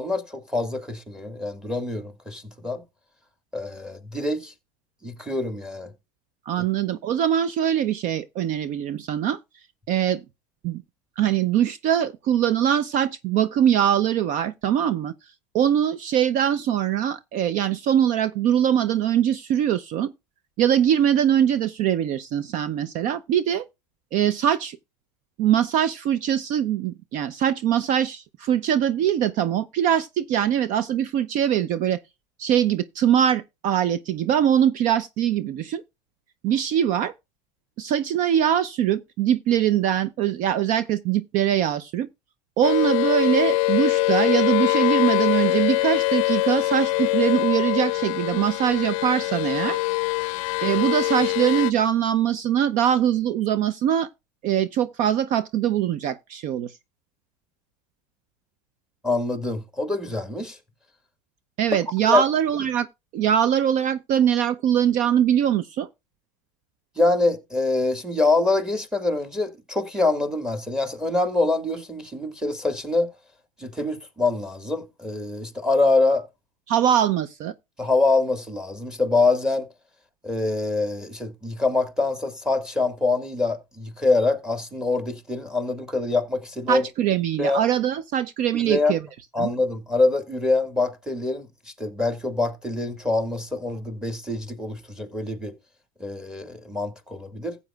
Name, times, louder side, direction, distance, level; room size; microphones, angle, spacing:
voice 1, 0.0-2.8 3.5-4.5 5.0-5.9 6.5-6.7 59.0-60.6 62.1-62.2 67.0-73.1 73.6-76.3 77.8-79.7 80.2-86.8 87.4-87.6 88.5-88.9 89.3-91.5 91.8-95.6 96.0-97.6, left 3 dB, 5° right, 1.9 m, -25 dB
voice 2, 6.5-9.4 9.9-10.2 10.6-10.8 11.2-15.1 15.5-20.1 20.6-23.6 24.1-24.8 25.4-32.0 32.4-35.8 36.4-37.1 37.8-42.1 42.6-49.8 50.6-54.1 54.4-56.7 61.6-62.9 63.1-65.9 76.7-77.5 86.7-89.0 89.4-89.5, right 10 dB, 50° right, 0.7 m, -22 dB
sound 1, 42.6-51.7, left 20 dB, 75° left, 0.5 m, -23 dB
15.0 x 8.4 x 2.3 m
supercardioid pair, 125°, 17 cm